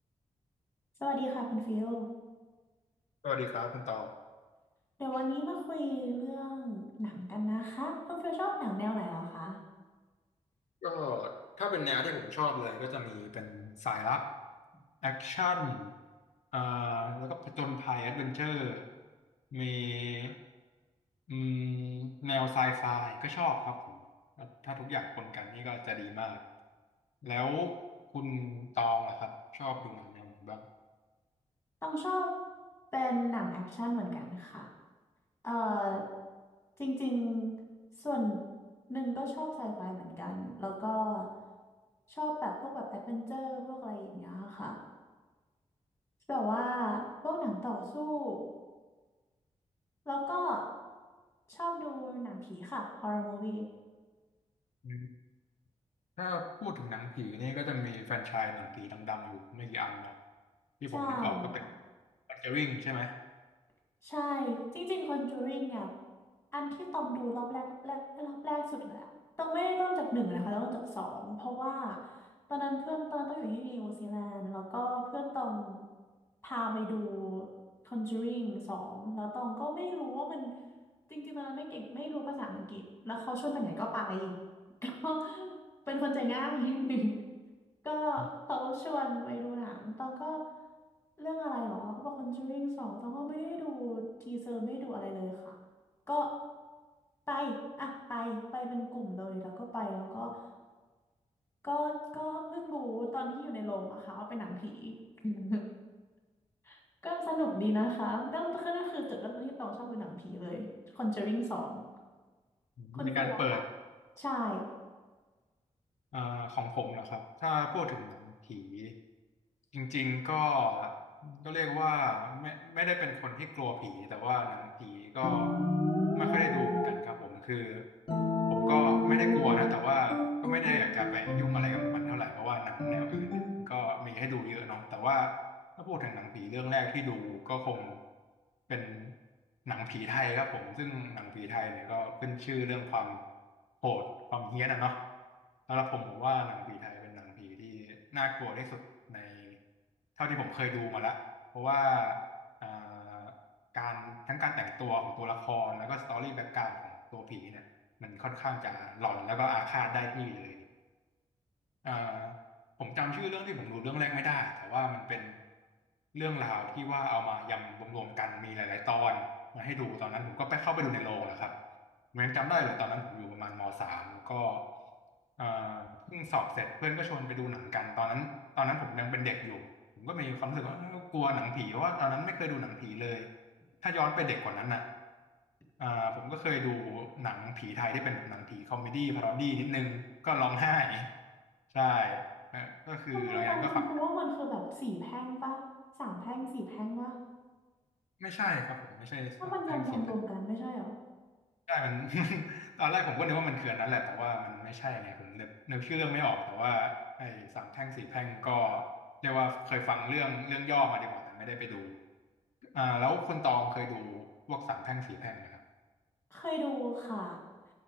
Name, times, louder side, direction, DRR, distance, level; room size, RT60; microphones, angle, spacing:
voice 1, 1.0-2.1 5.0-9.6 31.8-32.3 32.9-34.7 35.4-36.0 36.8-37.5 38.0-38.4 38.9-41.3 42.1-44.8 46.3-48.5 50.1-50.7 51.5-53.7 60.9-61.7 64.0-65.9 66.5-69.1 69.4-72.0 72.5-75.8 76.4-77.5 77.8-80.5 81.1-84.4 84.8-85.6 85.9-87.1 87.8-90.4 91.2-95.6 96.1-96.3 97.3-100.4 101.6-105.0 105.2-105.6 106.7-110.7 111.0-111.8 112.9-113.4 114.2-114.6 193.1-195.6 196.0-197.1 199.4-201.0 216.3-217.4, left 1 dB, 25° left, -1 dB, 2.1 m, -36 dB
voice 2, 3.2-4.2 10.8-14.3 15.0-15.9 16.5-18.9 19.5-20.3 21.3-24.0 24.4-26.4 27.2-27.7 28.1-30.6 54.8-55.1 56.2-60.1 60.8-61.5 62.3-63.1 112.8-113.6 116.1-118.9 119.7-120.9 121.2-125.5 126.1-127.8 128.5-135.3 135.8-138.0 138.7-139.1 139.7-143.2 143.8-145.0 145.7-148.8 149.1-149.6 150.2-151.2 151.5-152.2 152.6-153.3 153.7-157.6 158.0-160.5 161.8-162.3 162.8-165.4 166.1-169.3 169.5-171.6 172.1-174.7 175.4-178.3 178.6-179.6 180.0-183.3 183.8-184.9 185.8-191.1 191.7-192.2 192.5-193.8 198.2-200.0 201.7-208.9 209.2-211.9 212.7-215.6, left 5 dB, 85° left, 6 dB, 0.6 m, -34 dB
sound 1, 125.2-126.9 128.1-129.8 130.1-132.1 132.8-133.5, left 2 dB, 45° left, 1.5 m, -30 dB
15.5 x 5.7 x 4.1 m, 1.3 s
wide cardioid pair, 170°, 12 cm